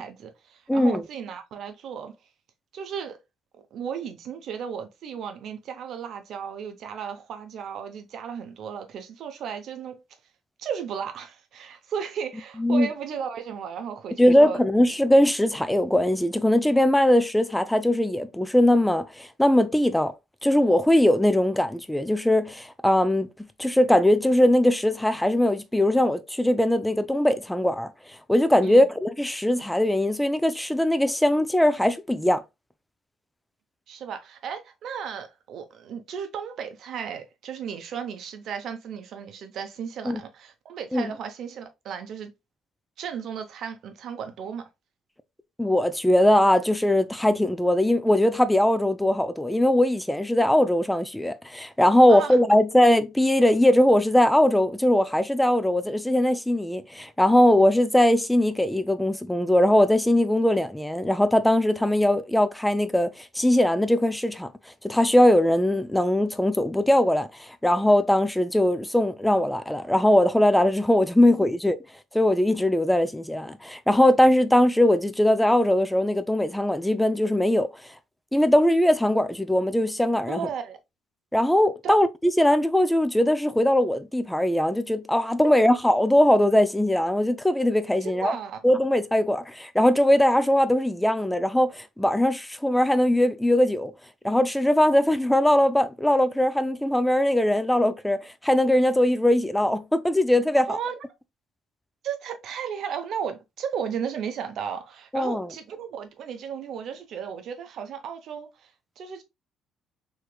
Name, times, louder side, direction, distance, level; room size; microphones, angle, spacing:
voice 1, 0.0-2.1 2.7-3.2 3.7-10.0 10.6-14.6 28.6-28.9 33.9-42.3 43.0-44.7 52.1-52.4 80.3-80.8 81.8-82.0 88.0-88.6 100.7-100.9 102.0-108.7 109.0-109.2, right 7 dB, 60° right, 0.7 m, -35 dB
voice 2, 0.7-1.0 12.6-12.9 14.2-20.1 20.4-23.3 23.6-27.9 28.3-32.4 40.1-40.2 40.9-41.1 45.6-64.5 64.8-71.8 72.1-77.7 78.3-80.5 81.3-88.3 88.6-93.9 94.2-100.8 105.1-105.5, left 1 dB, 5° left, 0.3 m, -21 dB
3.2 x 3.1 x 2.2 m
cardioid pair, 120°, 0 cm